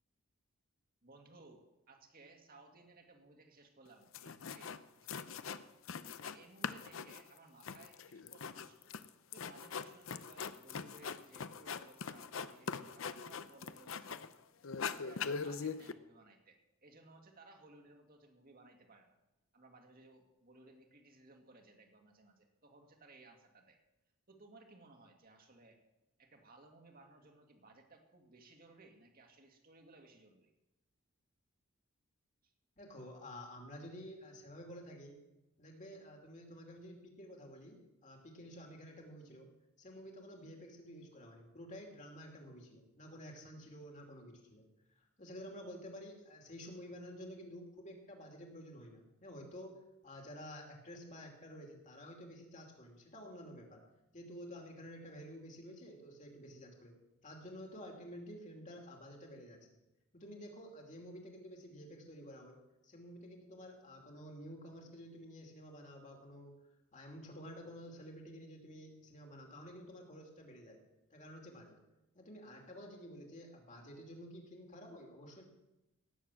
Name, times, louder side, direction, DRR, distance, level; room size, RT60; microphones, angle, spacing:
voice 1, 1.0-5.7 6.2-8.9 9.3-14.3 14.8-19.2 19.5-23.8 24.3-25.8 26.2-30.5 32.4-32.5, right 2 dB, 45° right, 3 dB, 2.0 m, -60 dB
sound 1, 3.9-4.0 4.1-4.8 5.1-6.4 6.6-14.3 14.6-15.9, left 6 dB, 65° left, 0.6 m, -42 dB
voice 2, 32.8-35.2 35.6-39.5 39.8-44.6 45.0-53.8 54.1-57.0 57.2-59.7 60.1-62.6 62.8-66.5 66.9-70.8 71.1-71.8 72.1-75.4, equal, 35° left, 1 dB, 2.7 m, -51 dB
17.5 x 7.3 x 7.6 m, 0.96 s
head